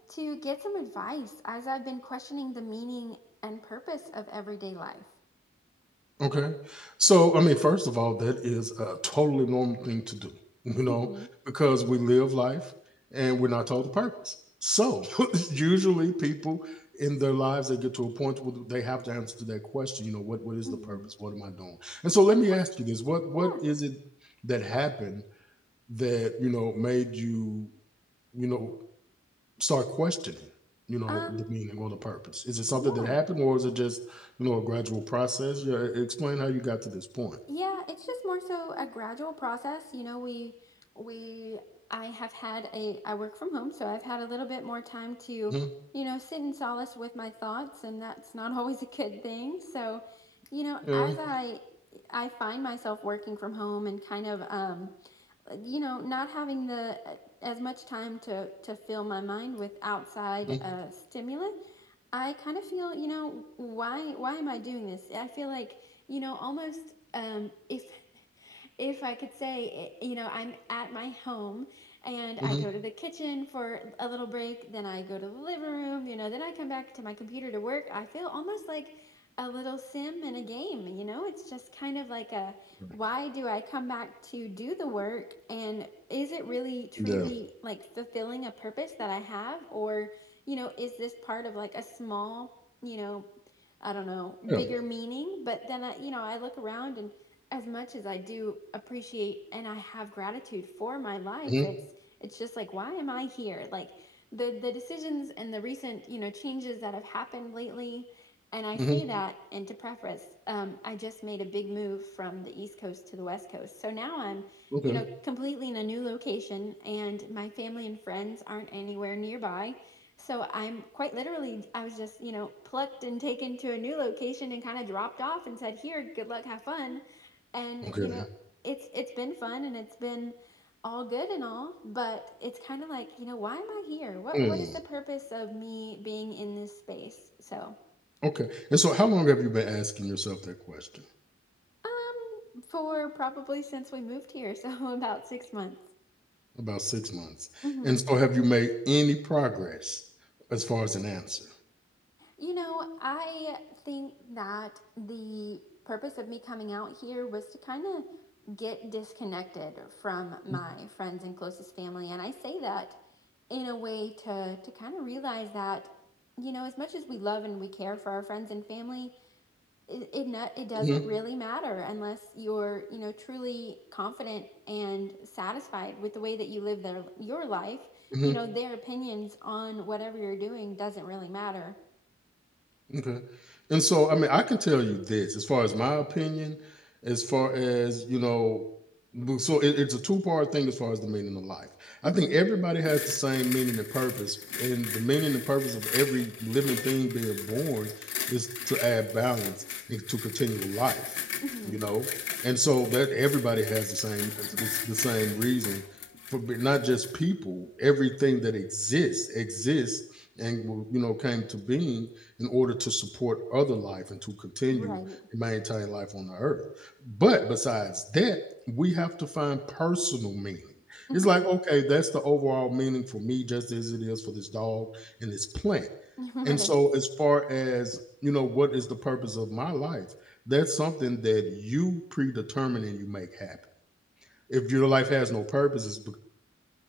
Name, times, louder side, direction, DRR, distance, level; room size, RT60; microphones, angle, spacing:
voice 1, 0.1-3.2 3.4-5.0 10.9-11.3 20.6-21.1 22.5-22.6 23.4-23.6 31.1-31.4 32.8-33.2 37.5-41.6 41.9-45.6 45.9-51.6 51.9-66.8 67.1-68.0 68.4-92.5 92.8-93.3 93.8-97.1 97.5-101.8 102.2-128.3 128.6-137.2 137.4-137.8 141.8-145.8 147.6-148.0 152.2-154.7 155.0-158.1 158.5-162.9 163.5-165.8 166.4-169.1 169.9-181.8 192.0-192.4 201.4-201.8 214.7-215.2 221.1-221.4 226.2-226.8, left 1 dB, 20° left, 7 dB, 2.7 m, -36 dB
voice 2, 6.2-10.3 10.6-11.1 11.5-12.7 13.1-14.3 14.6-24.0 24.4-25.2 25.9-27.7 28.3-28.7 29.6-30.5 30.9-31.2 31.5-37.4 45.5-45.7 50.9-51.2 60.5-60.6 72.4-72.6 87.0-87.3 94.5-94.6 101.5-101.7 108.8-109.0 114.7-115.0 127.9-128.2 134.3-134.7 138.2-141.0 146.6-150.0 150.5-151.4 160.5-160.6 170.7-171.0 178.1-178.4 182.9-188.7 189.1-201.2 201.7-202.1 202.4-205.8 206.3-212.1 212.4-215.0 215.3-218.4 218.7-220.6 220.9-225.9 226.4-230.1 230.5-233.6 234.5-236.2, equal, 5° right, 6 dB, 2.5 m, -28 dB
sound 1, 192.8-207.2 207.8-208.0, left 9 dB, 80° left, 3.3 m, -36 dB
26.0 x 20.5 x 8.3 m, 0.67 s
head